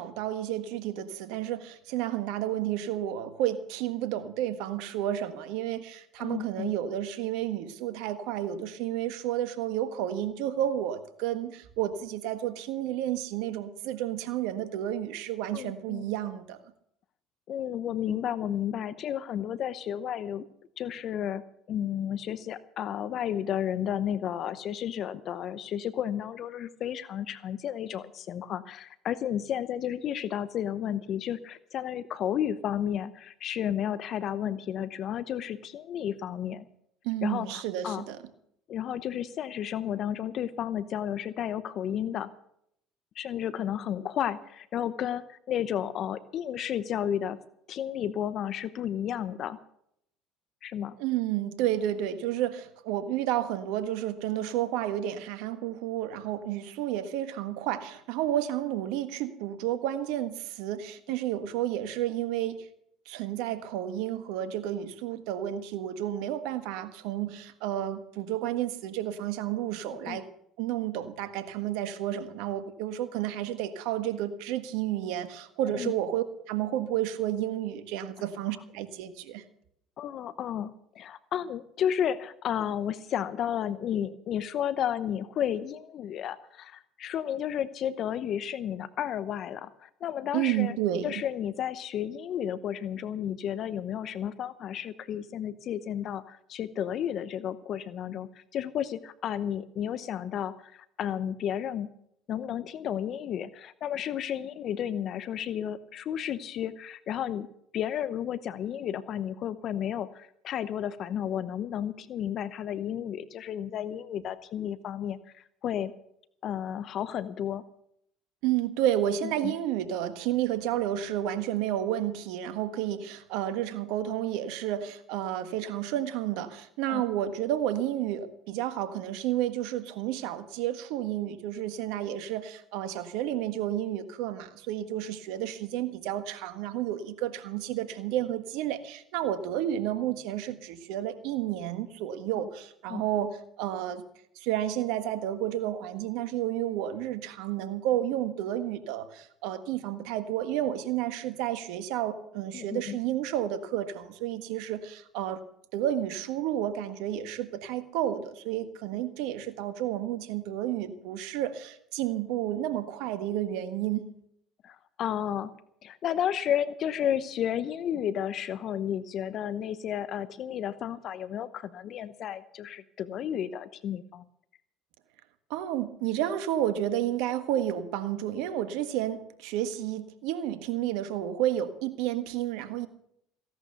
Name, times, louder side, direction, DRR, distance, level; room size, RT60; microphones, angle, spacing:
voice 1, 0.0-16.6 37.0-38.2 51.0-62.7 63.0-70.3 70.6-79.4 90.3-91.2 118.4-144.0 144.3-155.4 155.7-164.1 175.5-182.9, right 12 dB, 70° right, 11 dB, 1.5 m, -31 dB
voice 2, 6.2-6.7 15.5-16.0 17.5-20.5 20.8-21.4 21.7-36.6 37.2-38.1 38.7-42.3 43.2-47.4 47.7-49.6 50.6-51.0 70.1-70.2 75.6-75.9 80.0-90.8 91.0-101.9 102.3-107.5 107.7-115.9 116.4-117.6 119.2-119.5 126.9-127.0 142.3-142.5 142.9-143.0 152.5-153.0 164.6-165.5 165.8-174.2, left 10 dB, 55° left, 15 dB, 0.8 m, -32 dB
16.5 x 11.5 x 6.8 m, 0.72 s
hypercardioid pair, 70°, 0 cm